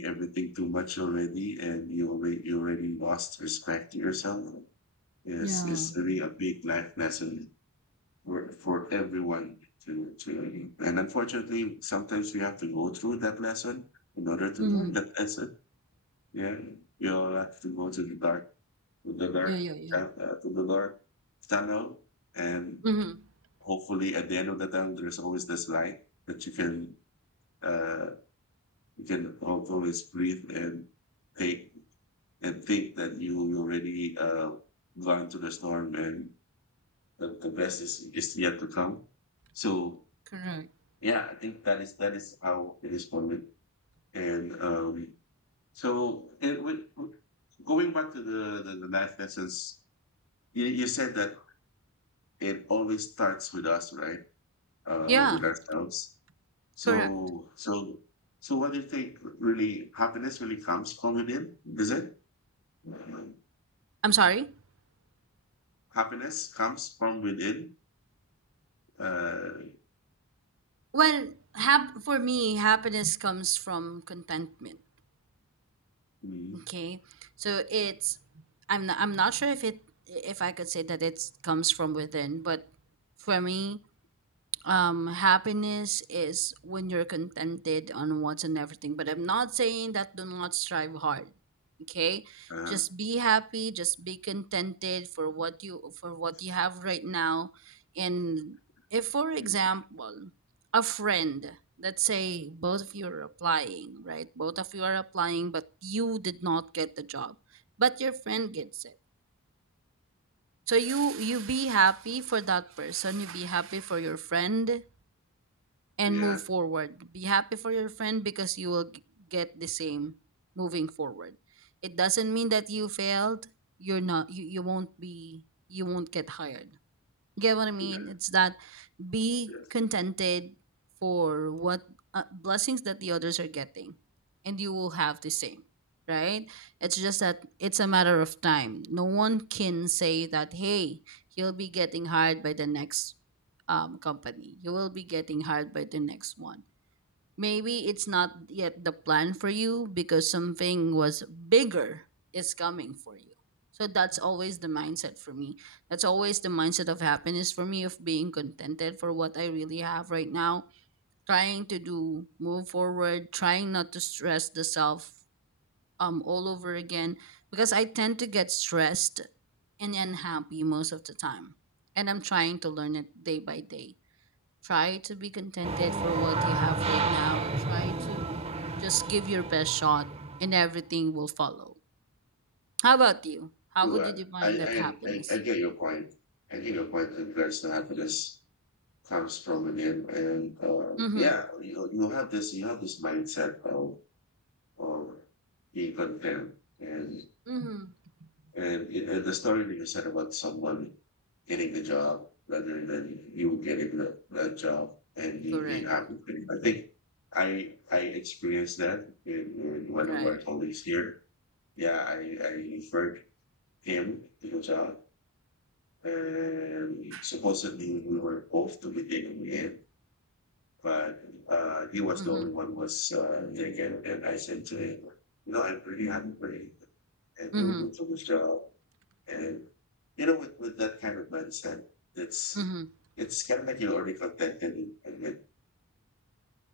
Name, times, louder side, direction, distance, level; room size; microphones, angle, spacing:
voice 1, 0.0-4.6 5.2-7.5 8.2-9.5 9.9-13.8 14.2-15.5 16.3-18.4 19.0-19.6 19.9-20.9 21.5-22.0 22.3-22.8 23.6-26.0 26.3-27.0 27.6-28.2 29.0-30.8 31.4-31.7 32.4-34.6 35.0-36.3 37.2-39.0 39.5-40.0 41.0-43.4 44.1-45.1 45.8-47.1 47.6-49.7 50.5-51.4 52.4-54.2 54.8-56.1 56.8-58.0 58.4-62.1 62.8-63.3 65.9-67.7 69.0-69.8 76.2-76.7 92.5-92.8 116.0-116.4 127.8-128.0 129.5-129.6 183.8-186.1 186.5-188.4 189.0-194.0 194.8-195.2 195.7-196.5 196.8-197.3 198.5-200.9 201.5-206.8 207.3-211.2 211.8-213.2 213.8-215.0 216.0-219.8 220.8-225.1 225.5-226.7 227.4-228.7 229.3-229.7 230.2-231.8 232.1-232.6 233.2-235.5, left 2 dB, 80° left, 2.8 m, -31 dB
voice 2, 5.4-5.9 14.6-14.9 19.4-19.9 22.8-23.3 40.3-40.7 55.1-55.4 56.9-57.1 64.0-64.5 70.9-74.8 76.5-77.0 77.4-78.2 78.7-79.8 80.1-82.7 83.3-83.8 84.6-91.3 91.9-98.6 98.9-100.3 100.7-107.3 107.8-108.9 110.7-114.9 116.0-119.0 119.3-120.2 120.6-121.4 121.8-123.5 123.8-125.4 125.7-126.7 127.4-130.5 131.0-131.8 132.1-133.9 134.4-135.6 136.1-143.1 143.7-146.6 147.4-152.0 152.3-153.2 153.8-160.6 161.3-165.1 166.0-169.3 169.8-171.5 172.0-173.9 174.6-178.4 178.8-180.1 180.4-181.7 182.8-183.5 183.7-185.2 191.0-191.3 197.5-197.9 205.5-205.9 210.1-210.3 217.1-217.3 222.2-222.5 227.5-227.9 232.5-232.9, right 5 dB, 65° right, 0.8 m, -29 dB
sound 1, 175.6-180.8, right 3 dB, 30° right, 1.2 m, -31 dB
17.5 x 11.0 x 6.4 m
head